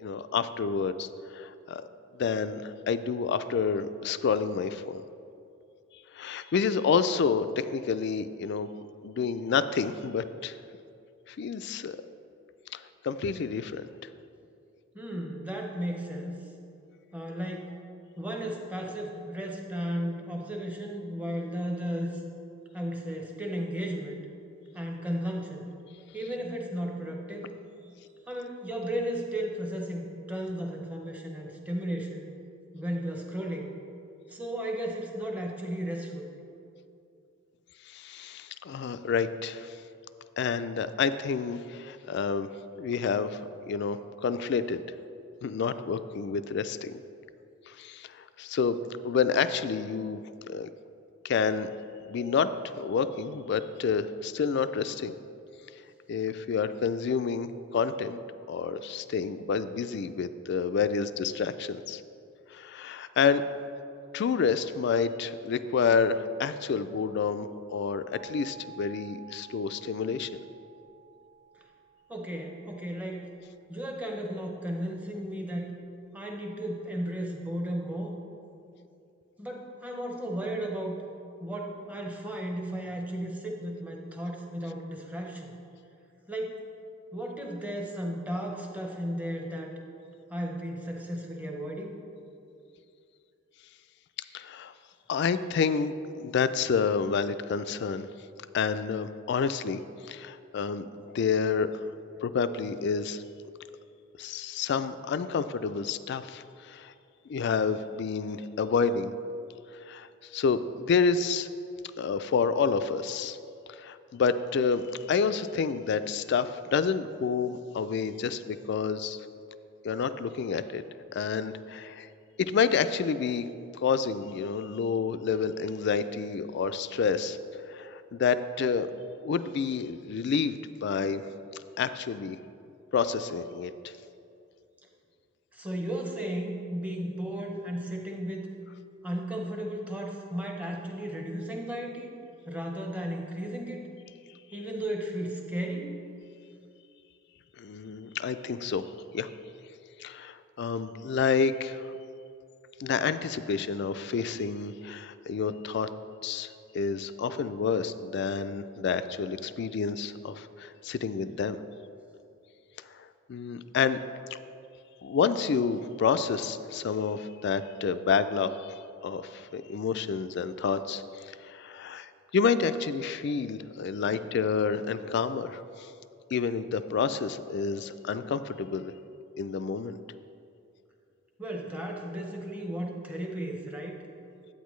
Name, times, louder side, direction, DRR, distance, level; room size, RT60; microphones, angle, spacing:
voice 1, 0.0-1.8 2.1-5.0 6.1-8.7 9.0-10.6 11.3-12.0 12.7-13.9 37.9-39.8 40.4-42.5 42.8-44.8 45.4-47.0 47.7-48.8 49.0-50.2 50.5-50.7 51.2-51.7 52.1-52.5 52.8-55.1 56.1-58.2 58.5-62.0 62.5-63.4 64.1-70.4 94.3-94.7 95.1-98.1 98.5-101.7 102.2-103.2 104.2-106.9 107.3-109.1 109.9-111.5 112.0-113.4 113.8-119.3 119.8-120.8 121.1-122.1 122.4-123.5 123.8-127.4 127.7-128.9 129.2-131.2 131.8-132.4 132.9-133.9 147.6-148.8 149.1-149.3 150.0-152.0 152.8-155.9 156.2-161.6 162.9-164.0 164.3-164.4 165.0-175.9 176.3-178.9 179.4-180.0, left 6 dB, 55° left, 13 dB, 0.3 m, -29 dB
voice 2, 14.9-16.4 17.1-17.7 18.2-22.2 22.7-24.2 24.7-25.6 26.1-27.6 28.3-32.3 32.7-33.7 34.3-36.2 72.1-73.2 73.7-75.7 76.1-78.1 79.4-81.0 81.4-85.5 86.3-86.6 87.1-89.7 90.3-91.9 135.5-138.5 139.0-142.2 142.5-143.9 144.5-146.0 181.4-184.0, equal, 5° right, 0 dB, 0.9 m, -34 dB
sound 1, 68.1-72.9, right 8 dB, 85° right, 1.6 m, -50 dB
10.0 x 8.6 x 3.1 m, 2.5 s
head